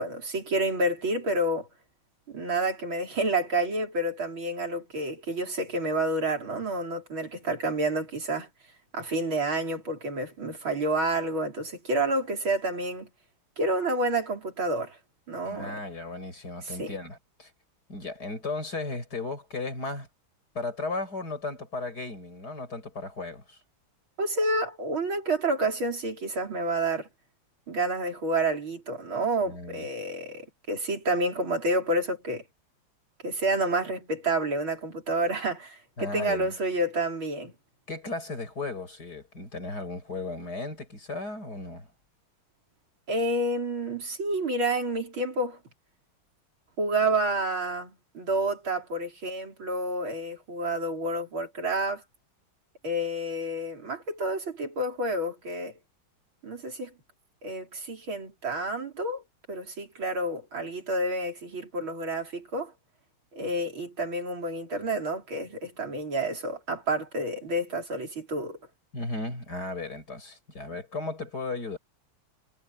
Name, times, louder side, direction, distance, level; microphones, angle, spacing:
voice 1, 0.0-1.7 2.3-8.5 8.9-13.1 13.6-15.0 15.3-15.8 16.6-16.9 24.2-27.1 27.7-32.4 33.2-37.5 43.1-45.6 46.8-52.0 52.8-55.7 56.4-56.9 57.4-59.2 59.5-62.7 63.3-68.6, right 1 dB, 70° right, 5.4 m, -29 dB
voice 2, 15.4-17.5 17.9-20.1 20.6-23.6 29.5-29.9 36.0-36.5 37.9-41.9 68.9-71.8, left 3 dB, 50° left, 6.9 m, -35 dB
omnidirectional pair, 2.3 m